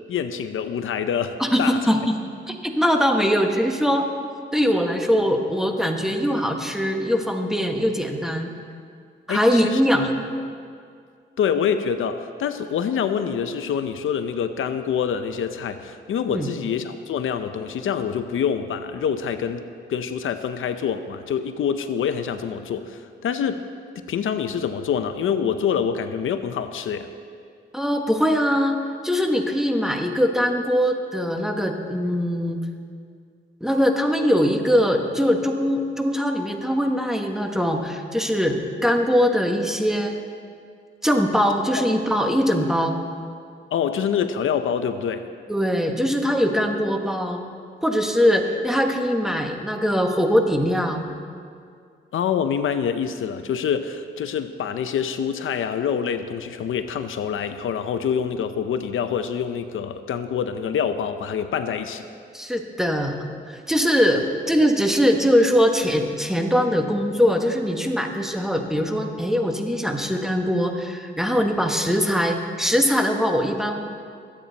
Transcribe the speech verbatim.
宴请的舞台的大菜。那倒没有，只是说对于我来说，我感觉又好吃又方便又简单，哎，还营养。对，我也觉得，但是我很想问你的是说，你说的那个干锅的那些菜，因为我自己嗯，也想做那样的东西，这样我就不用把肉菜跟跟蔬菜分开做嘛，就一锅出。我也很想这么做，但是平常你是怎么做呢？因为我做了，我感觉没有很好吃耶。呃，不会啊，就是你可以买一个干锅的那个，嗯，那个他们有一个，就中中超里面他会卖那种就是干锅的一些酱包，就是一包一整包。哦，就是那个调料包，对不对？对，就是它有干锅包，或者是你还可以买那个火锅底料。哦，我明白你的意思了，就是就是把那些蔬菜啊、肉类的东西全部给烫熟来以后，然后就用那个火锅底料或者是用那个干锅的那个料包把它给拌在一起。是的，就是这个只是就是说前前端的工作，就是你去买的时候，比如说，哎，我今天想吃干锅，然后你把食材食材的话，我一般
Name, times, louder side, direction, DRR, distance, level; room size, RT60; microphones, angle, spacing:
voice 1, 0.1-1.8 9.3-9.8 11.4-23.6 24.1-27.1 43.7-45.2 52.1-62.0, left 7 dB, 80° left, 9 dB, 0.7 m, -26 dB
voice 2, 1.4-2.2 2.5-4.1 4.5-8.5 9.3-10.1 16.3-16.5 27.7-32.6 33.6-40.1 41.0-43.0 45.5-47.4 47.8-51.0 62.3-63.2 63.5-73.7, equal, ahead, 3 dB, 1.3 m, -21 dB
22.0 x 8.9 x 4.1 m, 2.2 s
cardioid pair, 85°, 20 cm